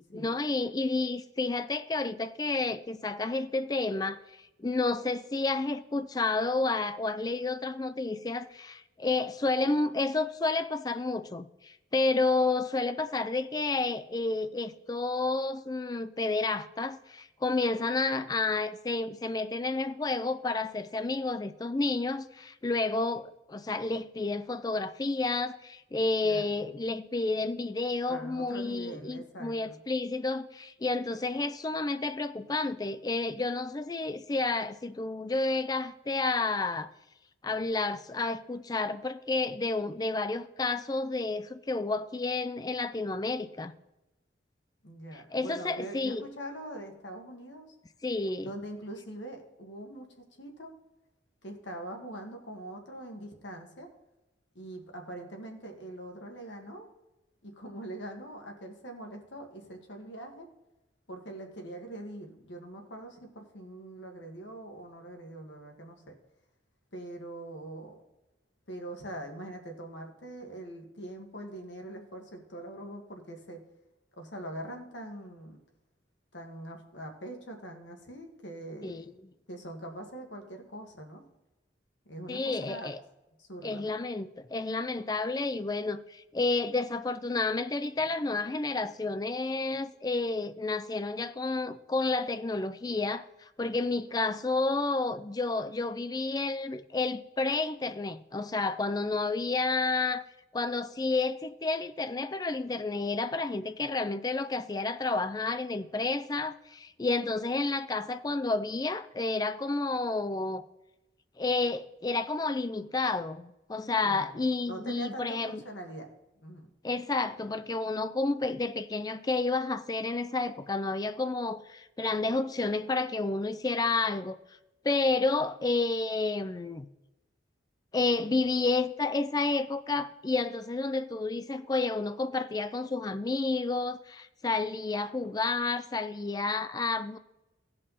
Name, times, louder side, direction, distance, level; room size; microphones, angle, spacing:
voice 1, 0.0-4.2 4.6-36.9 37.4-43.7 45.3-46.3 48.0-48.5 78.8-79.1 82.3-83.0 83.6-100.2 100.5-110.6 111.4-115.6 116.8-124.4 124.8-126.9 127.9-137.2, left 3 dB, 20° left, 0.3 m, -30 dB
voice 2, 28.1-29.8 44.8-47.7 48.4-50.7 51.4-53.9 54.5-56.9 57.4-60.5 61.1-66.1 66.9-68.0 68.7-73.6 74.2-75.6 76.3-79.1 79.5-81.2 82.0-82.9 83.4-83.9 114.0-116.1 116.4-116.7, right 1 dB, 70° left, 1.6 m, -43 dB
16.0 x 5.4 x 4.1 m
head